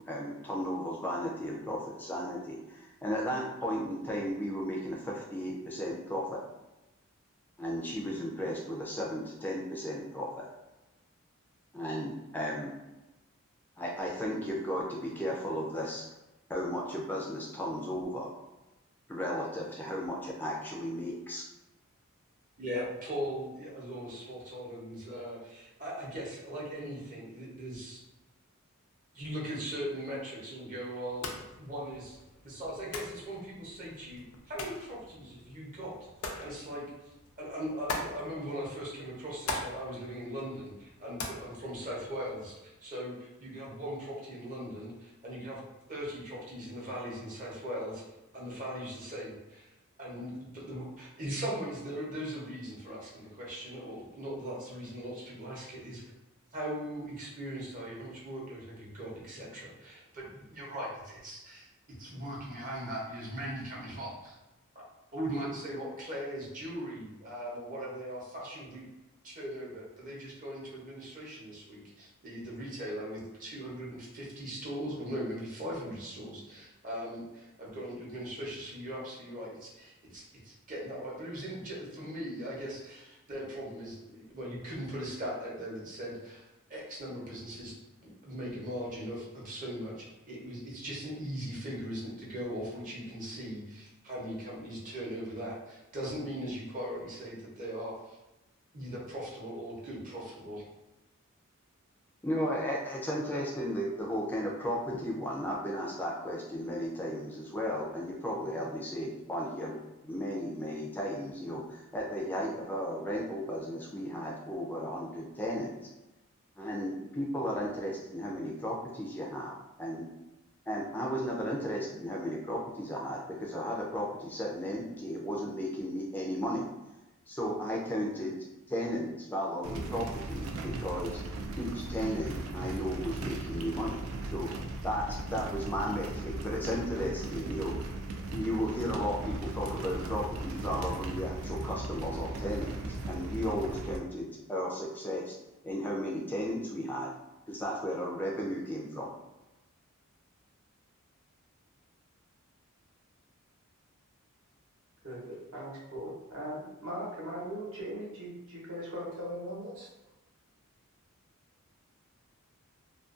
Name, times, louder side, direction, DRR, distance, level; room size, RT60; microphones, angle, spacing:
voice 1, 0.1-6.4 7.6-10.5 11.7-12.7 13.8-16.0 16.5-18.3 19.1-21.4 102.2-115.7 116.6-120.1 120.7-126.6 127.3-128.4 128.7-131.2 131.6-134.0 134.3-134.5 134.8-137.9 138.3-142.8 143.1-145.3 145.6-147.1 147.5-149.1, equal, 10° left, -3 dB, 0.4 m, -34 dB
voice 2, 22.6-28.0 29.1-32.2 32.4-36.0 36.4-45.6 45.9-48.0 48.3-49.7 50.0-56.0 56.5-64.4 64.7-64.8 65.1-68.8 69.2-87.7 88.0-98.2 98.7-100.7, equal, 40° right, -5 dB, 0.7 m, -39 dB
pig head hammer wet, 31.1-42.5, left 2 dB, 80° left, 0.4 m, -43 dB
sound 1, 129.6-144.0, right 2 dB, 90° right, 0.4 m, -38 dB
voice 3, 155.5-159.9, equal, 65° right, -5 dB, 0.9 m, -39 dB
2.4 x 2.2 x 2.4 m, 1.0 s
head